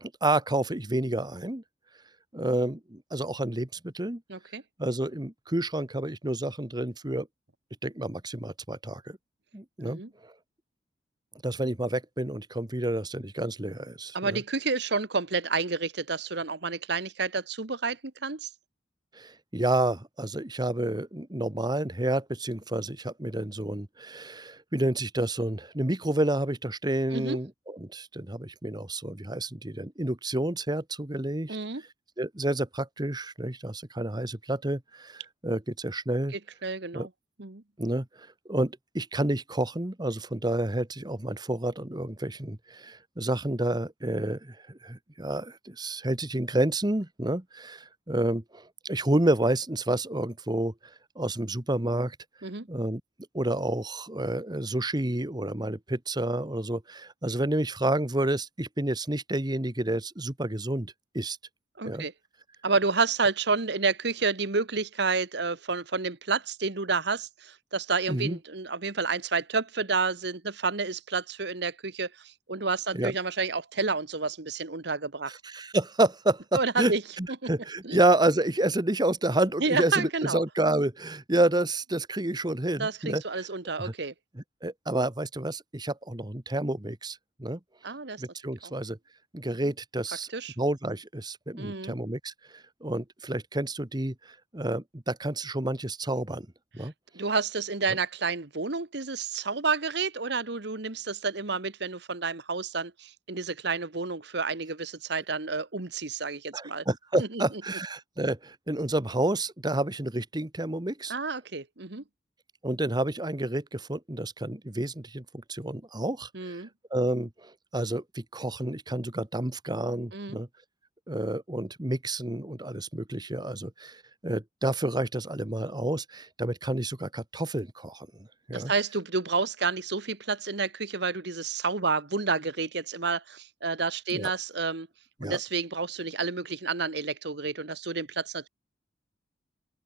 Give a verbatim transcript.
A, kaufe ich weniger ein, ähm, also auch an Lebensmitteln. Okay. Also, im Kühlschrank habe ich nur Sachen drin für, ich denke mal, maximal zwei Tage, ne? Mhm. Dass, wenn ich mal weg bin und ich komme wieder, dass der nicht ganz leer ist, Aber die ne? Küche ist schon komplett eingerichtet, dass du dann auch mal 'ne Kleinigkeit dazu bereiten kannst? Ja, also, ich habe 'n normalen Herd, beziehungsweise ich habe mir dann so 'n, wie nennt sich das, so 'n 'ne Mikrowelle habe ich da Mhm. stehen und dann habe ich mir noch so, wie heißen die denn, Induktionsherd zugelegt. Mhm. Sehr, sehr, sehr praktisch, nicht? Da hast du keine heiße Platte, äh, geht sehr schnell, Geht schnell, äh, genau. Mhm. ne? Und ich kann nicht kochen, also, von daher hält sich auch mein Vorrat an irgendwelchen Sachen da, äh, ja, das hält sich in Grenzen, ne? Ähm, ich hole mir meistens was irgendwo aus'm Supermarkt, Mhm. ähm, oder auch, äh, Sushi oder mal 'ne Pizza oder so. Also, wenn du mich fragen würdest, ich bin jetzt nicht derjenige, der jetzt super gesund isst, ja? Okay. Aber du hast halt schon in der Küche die Möglichkeit, äh, von von dem Platz, den du da hast, dass da irgendwie Mhm. 'n 'n auf jeden Fall ein, zwei Töpfe da sind, 'ne Pfanne ist Platz für in der Küche und du hast Ja. natürlich dann wahrscheinlich auch Teller und so was 'n bisschen untergebracht. Oder nicht? Ja, also, ich esse nicht aus der Hand und ich Ja, esse mit Messer genau. und Gabel. Ja, das das kriege ich schon hin, Das ne? kriegst du alles unter, okay. Äh, aber weißt du was? Ich habe auch noch 'n Thermomix, ne, Ah, das ist natürlich auch beziehungsweise 'n Gerät, das praktisch. baugleich ist mit'm Mhm. Thermomix. Und vielleicht kennst du die, äh, da kannst du schon manches zaubern, ne? Du hast es in Ja. deiner kleinen Wohnung, dieses Zaubergerät, oder du du nimmst das dann immer mit, wenn du von deinem Haus dann in diese kleine Wohnung für eine gewisse Zeit dann, äh, umziehst, sage ich jetzt mal? Äh, in unserem Haus, da habe ich 'n richtigen Thermomix. Ah, okay. Mhm. Und dann habe ich ein Gerät gefunden, das kann die wesentlichen Funktionen auch. Mhm. Ähm, also, wie kochen, ich kann sogar Dampf garen, Mhm. ne, äh, und mixen und alles Mögliche. Also, äh, dafür reicht das allemal aus. Damit kann ich sogar Kartoffeln kochen, Das ja? heißt, du du brauchst gar nicht so viel Platz in der Küche, weil du dieses Zauber-Wundergerät jetzt immer, äh, da stehen Ja, hast, ähm, und ja. deswegen brauchst du nicht alle möglichen anderen Elektrogeräte und hast so den Platz nat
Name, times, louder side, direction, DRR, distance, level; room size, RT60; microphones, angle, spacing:
voice 1, 0.0-1.6 2.3-4.2 4.8-7.3 7.8-9.2 9.5-10.3 11.4-14.4 19.1-31.6 32.2-36.3 36.9-37.1 37.8-52.2 52.7-53.0 53.3-61.4 61.8-62.1 68.1-68.4 72.9-73.1 75.3-83.5 83.8-83.9 84.3-87.6 88.2-89.0 89.3-90.3 90.6-96.5 96.7-96.9 106.5-111.1 112.6-115.2 115.5-116.6 116.9-120.5 121.1-128.7 134.1-134.3 135.2-135.4, right 1 dB, 20° right, 1.4 m, -29 dB
voice 2, 4.3-4.6 9.8-10.1 14.1-18.5 27.1-27.4 31.5-31.8 36.6-37.1 37.4-37.6 52.4-52.7 61.8-62.1 62.6-75.3 76.6-77.0 77.4-77.5 77.8-78.0 79.6-80.4 82.8-84.1 87.8-88.2 90.3-90.5 91.6-91.9 97.1-106.8 107.2-107.3 111.1-112.0 116.3-116.7 120.1-120.4 128.5-134.9 135.2-138.5, right 4 dB, 60° right, 1.4 m, -30 dB
open air
head